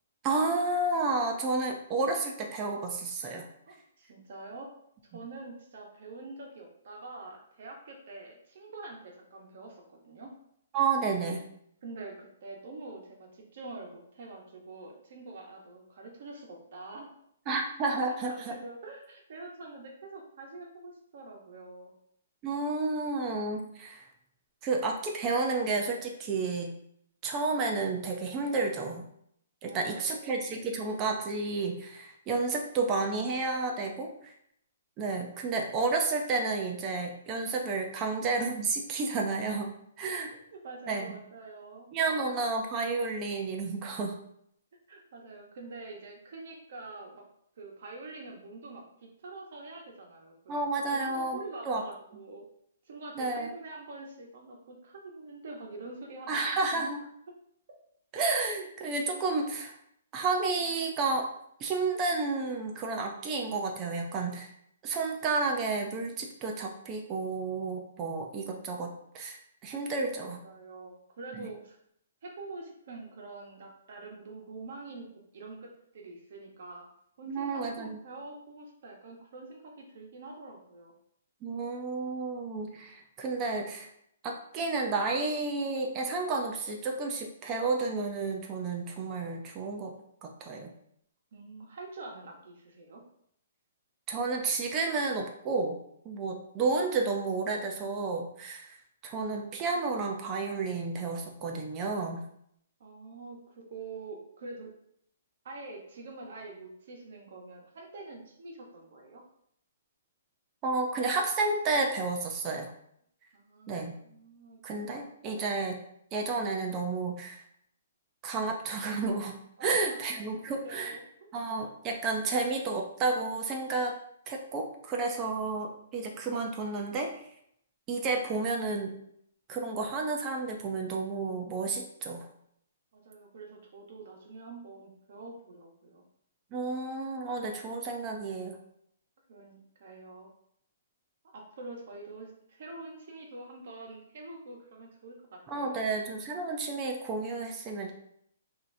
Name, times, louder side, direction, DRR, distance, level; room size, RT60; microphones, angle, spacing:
voice 1, 0.2-3.4 10.7-11.4 17.5-18.5 22.4-24.1 24.6-26.7 27.2-29.0 29.6-34.3 35.0-40.3 40.9-41.2 41.9-44.2 50.5-51.8 53.2-53.5 56.3-57.0 58.1-59.7 60.1-61.3 61.6-64.5 64.8-70.4 71.3-71.5 77.3-78.0 81.4-83.9 84.2-89.9 90.2-90.7 94.1-95.8 96.0-98.7 99.0-102.2 110.6-112.7 113.7-113.9 114.6-115.8 116.1-117.4 118.2-121.0 121.3-124.0 124.3-127.1 127.9-129.0 129.5-132.3 136.5-138.6 145.5-147.9, right 3 dB, 20° right, 2 dB, 0.6 m, -31 dB
voice 2, 3.7-4.7 5.1-10.3 11.8-17.1 17.4-17.6 18.2-21.9 29.6-30.3 40.5-42.3 44.9-47.2 47.6-50.6 50.9-52.4 52.9-56.9 70.4-71.8 72.2-75.1 75.3-75.7 75.9-76.9 77.2-80.9 91.3-93.0 102.8-104.7 105.4-109.2 113.3-114.6 119.6-121.3 132.9-136.0 139.3-140.3 141.2-145.8, right 3 dB, 55° right, 0 dB, 1.1 m, -45 dB
5.4 x 2.8 x 2.7 m, 0.71 s
hypercardioid pair, 165°, 0 cm